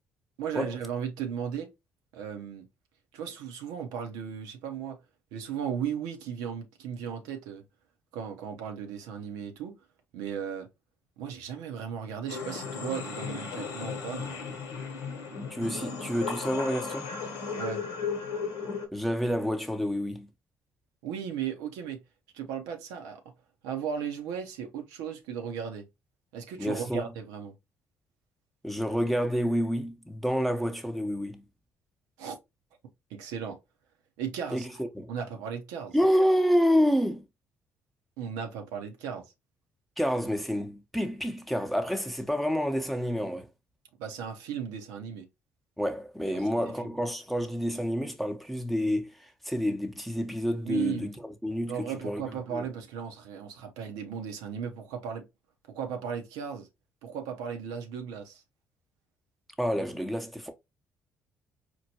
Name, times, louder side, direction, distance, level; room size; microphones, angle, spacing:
voice 1, 0.4-1.7 2.1-2.7 3.1-5.0 5.3-7.6 8.1-9.7 10.1-10.7 11.2-14.4 17.5-17.8 21.0-22.0 22.3-23.2 23.6-25.8 26.3-27.5 32.2-32.4 33.1-33.6 34.2-34.7 35.1-36.0 38.2-39.3 44.0-45.3 46.3-46.7 50.6-51.2 51.7-55.3 55.7-56.7 57.0-58.4, right 8 dB, 80° right, 0.6 m, -36 dB
sound 1, 12.3-18.9, left 5 dB, 70° left, 1.0 m, -35 dB
voice 2, 15.5-17.1 18.9-20.3 26.6-27.0 28.6-31.4 34.5-35.1 35.9-37.3 40.0-43.5 45.8-52.2 52.5-52.6 59.6-60.5, equal, ahead, 0.7 m, -28 dB
4.4 x 2.2 x 2.8 m
hypercardioid pair, 50°, 6 cm